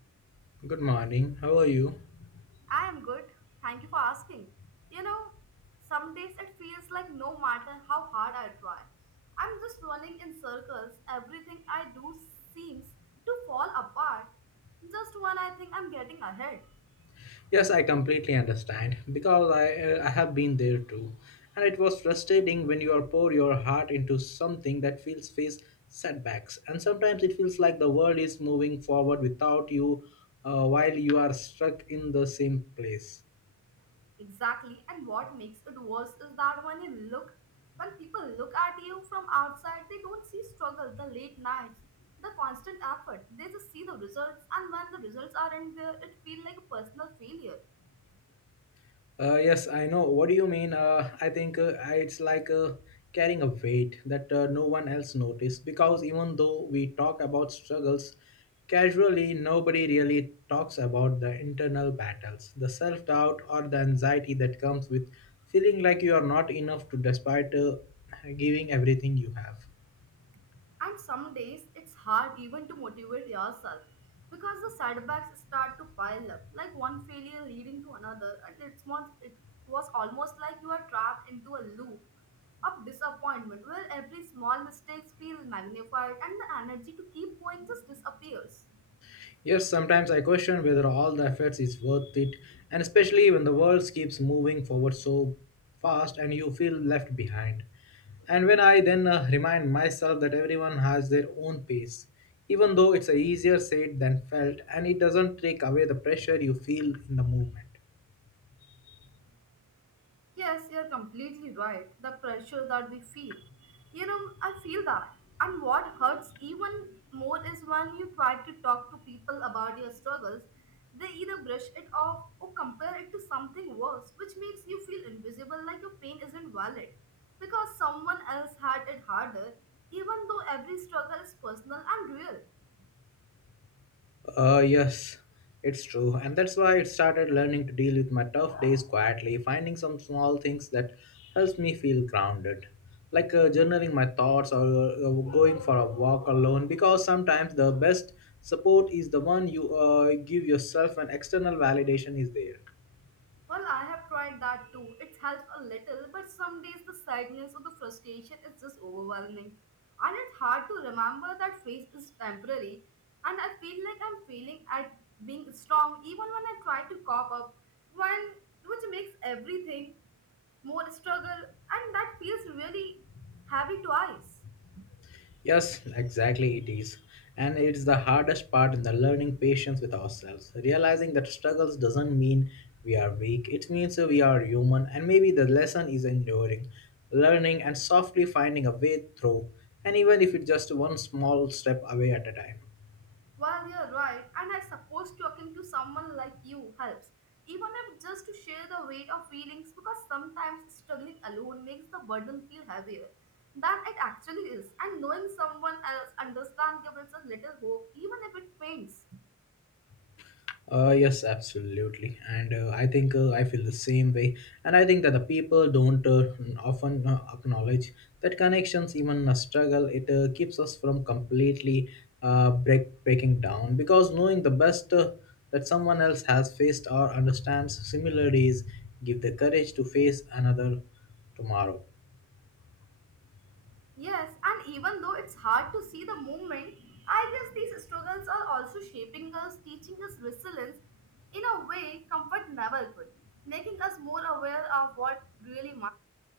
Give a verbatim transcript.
Good morning. How are you? I am good. Thank you for asking. You know, some days it feels like no matter how hard I try, I'm just running in circles. Everything I do seems to fall apart just when I think I'm getting ahead. Yes, I completely understand because I uh, I have been there too, and it was frustrating when you are pour your heart into something that feels face setbacks, and sometimes it feels like the world is moving forward without you, uh, while you are stuck in the same place. Exactly, and what makes it worse is that when you look, when people look at you from outside, they don't see struggle, the late nights, the constant effort. They just see the results, and when the results aren't there, it feels like a personal failure. Uh, yes, I know. What do you mean? Uh, I think uh, I- it's like uh, carrying a weight that uh, no one else noticed because even though we talk about struggles casually, nobody really talks about the internal battles, the self doubt, or the anxiety that comes with feeling like you are not enough to despite uh, giving everything you have. And some days it's hard even to motivate yourself because the setbacks start to pile up, like one failure leading to another, and it's not, it was almost like you are trapped into a loop of disappointment where every small mistake feels magnified and the energy to keep going just disappears. Yes, sometimes I question whether all the efforts is worth it, and especially when the world keeps moving forward so fast and you feel left behind. And when I then uh, remind myself that everyone has their own pace, even though it's a easier said than felt, and it doesn't take away the pressure you feel in the movement. Yes, you're completely right. The pressure that we feel. You know, I feel that. And what hurts even more is when you try to talk to people about your struggles, they either brush it off or compare it to something worse, which makes you feel invisible like your pain isn't valid. Because someone else had it harder, even though every struggle is personal and real. Uh, yes, it's true. And that's why I started learning to deal with my tough days quietly, finding some small things that helps me feel grounded. Like uh, journaling my thoughts or uh, going for a walk alone because sometimes the best support is the one you uh, give yourself when external validation is there. Well, I have tried that too. It helps a little, but some days the sadness or the frustration is just overwhelming. And it's hard to remember that phase is temporary. And I feel like I'm failing at being strong even when I try to cope up, when, which makes everything more struggle, and that feels really heavy twice. Yes, exactly it is. And it's the hardest part in the learning patience with ourselves. Realizing that struggles doesn't mean we are weak. It means we are human and maybe the lesson is enduring, learning and softly finding a way through. And even if it's just one small step away at a time. Well, you're right, and I suppose talking to someone like you helps, even if just to share the weight of feelings, because sometimes struggling alone makes the burden feel heavier than it actually is, and knowing someone else understands gives us a little hope, even if it faints. Uh, yes, absolutely, and uh, I think uh, I feel the same way. And I think that the people don't uh, often uh, acknowledge that connections, even a struggle, it uh, keeps us from completely uh, break breaking down. Because knowing the best uh, that someone else has faced or understands similarities give the courage to face another tomorrow. Yes, and even though it's hard to see the movement, I guess these struggles are also shaping us, teaching us resilience in a way comfort never could, making us more aware of what really matters.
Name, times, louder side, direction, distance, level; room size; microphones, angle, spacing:
voice 1, 0.6-1.9 17.3-21.1 21.6-25.6 26.0-30.0 30.4-33.0 49.2-52.7 53.1-58.1 58.7-65.0 65.5-67.8 68.1-69.5 89.1-92.4 92.7-95.3 95.8-97.5 98.3-101.9 102.5-107.6 134.4-135.2 135.6-140.9 141.4-142.6 143.1-148.0 148.5-152.5 175.4-176.9 177.4-182.5 182.8-186.6 187.1-189.4 189.8-192.5 210.7-217.9 218.2-221.8 222.2-225.1 225.5-228.6 229.0-230.8 231.4-231.8, left 4 dB, 75° left, 0.6 m, -25 dB
voice 2, 2.7-3.3 3.6-4.5 4.9-5.3 5.9-8.9 9.4-12.2 12.6-12.9 13.3-14.3 14.8-16.6 34.2-37.3 37.8-41.7 42.2-47.6 70.8-73.9 74.3-79.3 79.7-82.0 82.6-88.5 110.4-113.4 113.9-120.4 120.9-126.9 127.4-129.5 129.9-132.4 153.5-159.5 160.0-162.8 163.2-167.5 167.9-168.4 168.6-169.9 170.6-173.0 173.5-174.3 193.4-197.0 197.5-203.1 203.5-208.9 234.0-240.8 241.3-243.1 243.5-245.9, right 7 dB, 75° right, 0.5 m, -35 dB
8.1 x 4.7 x 2.6 m
head